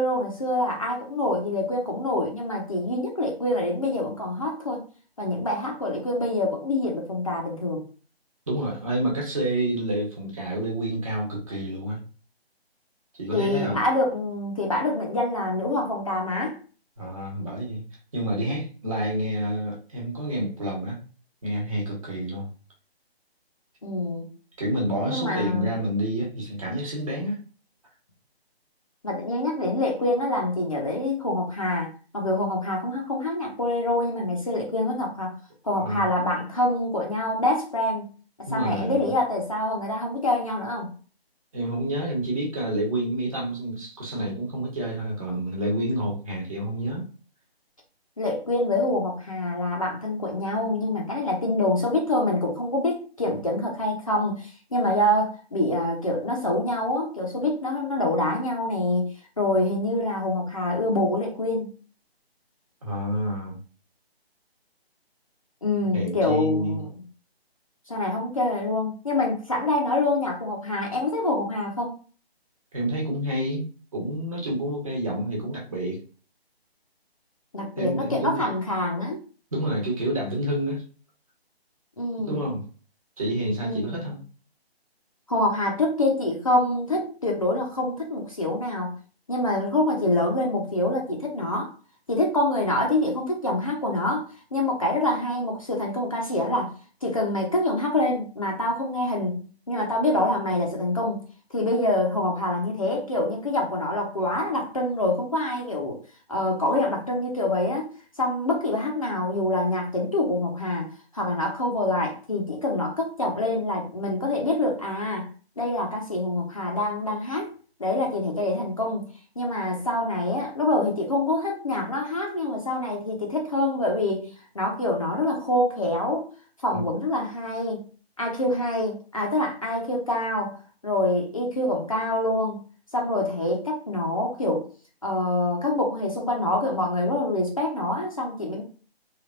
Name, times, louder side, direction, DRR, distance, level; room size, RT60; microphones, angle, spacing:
voice 1, 0.0-4.8 5.2-7.8 13.3-16.6 23.8-24.3 25.1-25.8 29.0-31.9 32.1-35.4 35.6-38.0 38.5-40.9 48.2-59.1 59.4-61.7 65.6-66.9 67.9-71.9 77.5-79.2 82.0-82.4 83.6-84.1 85.3-88.9 89.3-91.7 92.1-94.3 94.5-96.7 97.0-101.2 101.5-106.0 106.3-107.9 108.2-115.3 115.6-117.5 117.8-119.0 119.4-126.3 126.6-127.8 128.2-130.6 130.8-132.6 132.9-134.7 135.0-138.6, left 1 dB, 35° left, -1 dB, 0.6 m, -26 dB
voice 2, 8.5-12.0 13.2-13.8 17.0-17.9 18.1-21.0 21.4-22.5 24.6-27.4 35.8-36.1 38.5-39.1 41.5-47.1 62.8-63.6 65.9-66.8 72.7-76.0 77.8-78.5 79.5-80.9 82.2-82.7 83.2-84.2 126.7-126.8, right 1 dB, 35° right, -3 dB, 1.1 m, -28 dB
3.3 x 2.3 x 2.5 m, 0.38 s
figure-of-eight pair, 155°, 32 cm